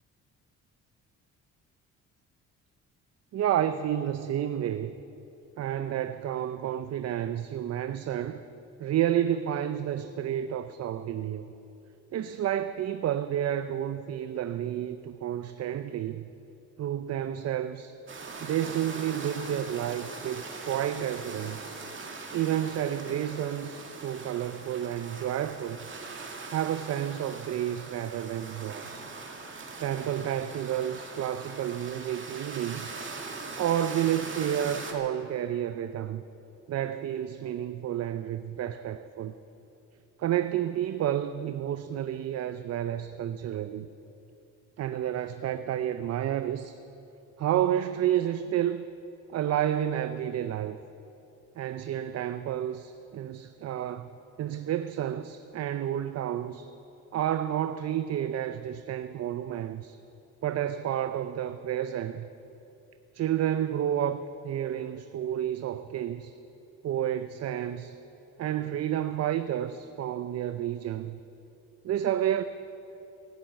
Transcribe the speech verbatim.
Yeah, I feel the same way. And that calm confidence you mentioned really defines the spirit of South India. It's like people there don't feel the need to constantly prove themselves. They simply live their lives with quiet assurance. Even celebrations, though colorful and joyful, have a sense of grace rather than joy. Temple festivals, classical music evenings, or village fairs all carry a rhythm that feels meaningful and re- respectful, connecting people emotionally as well as culturally. Another aspect I admire is how history is still alive in everyday life. Ancient temples, ins- uh, inscriptions, and old towns are not treated as distant monuments but as part of the present. Children grow up hearing stories of kings, poets, saints, and freedom fighters from their region. This awareness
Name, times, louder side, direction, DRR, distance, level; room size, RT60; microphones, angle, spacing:
voice 1, 3.3-4.9 5.6-8.4 8.8-11.5 12.1-16.3 16.8-18.0 18.4-21.8 22.3-25.8 26.5-29.1 29.8-33.0 33.6-36.2 36.7-39.4 40.2-43.9 44.8-46.8 47.4-48.8 49.3-50.8 51.6-54.1 54.4-56.7 57.1-60.0 60.4-62.3 63.1-66.4 66.8-68.0 68.4-71.2 71.8-72.4, right 11 dB, 55° right, 11 dB, 0.5 m, -30 dB
sound 1, 18.1-34.9, right 4 dB, 40° right, 2.2 m, -41 dB
15.0 x 12.5 x 7.4 m, 3.0 s
cardioid pair, 90°, 30 cm